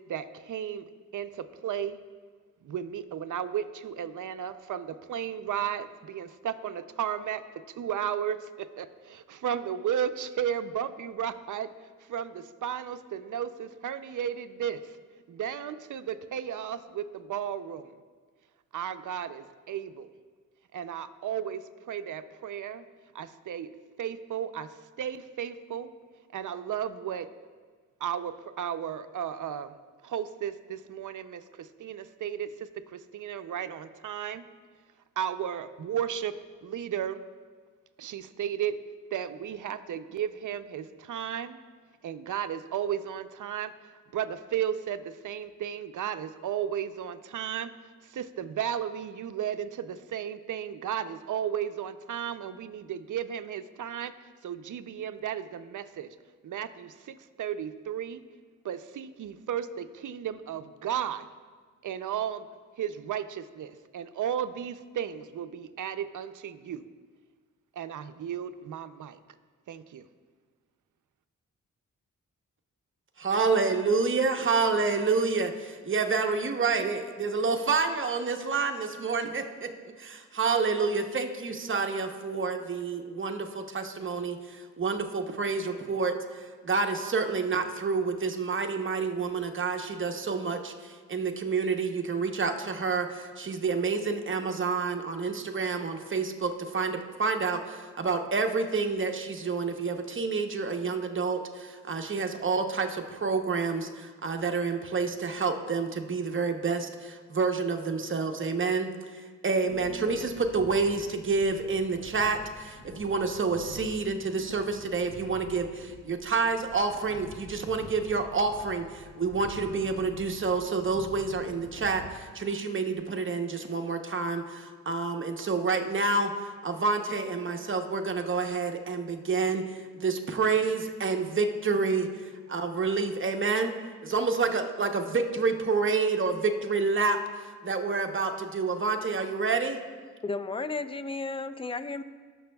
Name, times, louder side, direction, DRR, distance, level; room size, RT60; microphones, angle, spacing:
voice 1, 0.1-0.9 1.1-2.0 2.6-7.4 7.8-11.7 12.1-14.8 15.3-17.9 18.7-20.1 20.7-21.6 21.9-22.9 23.1-23.7 24.0-24.7 25.0-25.9 26.3-27.3 28.0-29.8 30.0-34.4 35.2-36.3 36.6-37.2 38.0-38.8 39.1-41.6 42.0-43.7 44.1-47.7 48.1-54.1 54.4-56.1 56.4-58.2 58.6-61.3 61.8-62.5 62.8-66.8 67.8-69.2 69.7-70.0, right 9 dB, 65° right, 11 dB, 0.5 m, -34 dB
voice 2, 73.2-79.7 80.0-133.7 134.0-137.2 137.6-139.8, right 4 dB, 35° right, 5 dB, 0.9 m, -28 dB
sound 1, 109.6-122.1, left 1 dB, 70° left, 1.3 m, -47 dB
voice 3, 140.2-142.0, left 3 dB, 15° left, 12 dB, 0.4 m, -33 dB
18.0 x 6.1 x 2.3 m, 1.5 s
cardioid pair, 55°, 33 cm